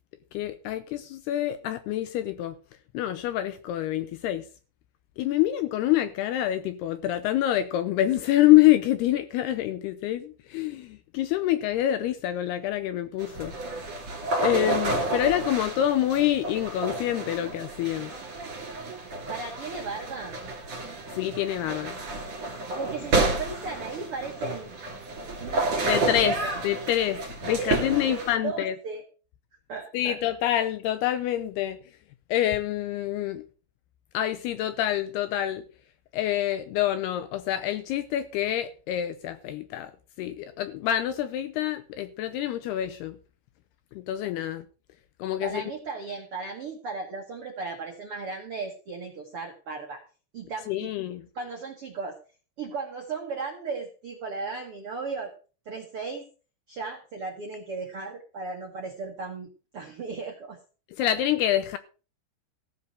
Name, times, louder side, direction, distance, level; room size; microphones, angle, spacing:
voice 1, 0.3-2.6 2.9-4.5 5.2-14.0 14.3-18.1 21.1-22.0 25.8-28.8 29.9-31.8 32.3-33.4 34.1-35.6 36.1-39.9 40.2-43.2 43.9-44.7 45.2-45.6 50.7-51.3 61.0-61.8, left 13 dB, 80° left, 2.4 m, -26 dB
sound 1, 13.2-28.4, right 2 dB, 40° right, 3.3 m, -30 dB
voice 2, 19.3-20.4 22.7-24.7 25.4-26.0 26.4-26.6 27.2-29.0 29.7-30.2 45.4-50.0 50.3-50.9 51.3-52.2 52.6-55.3 55.6-56.3 56.7-60.6, right 4 dB, 70° right, 1.3 m, -36 dB
15.0 x 6.2 x 6.6 m
omnidirectional pair, 5.2 m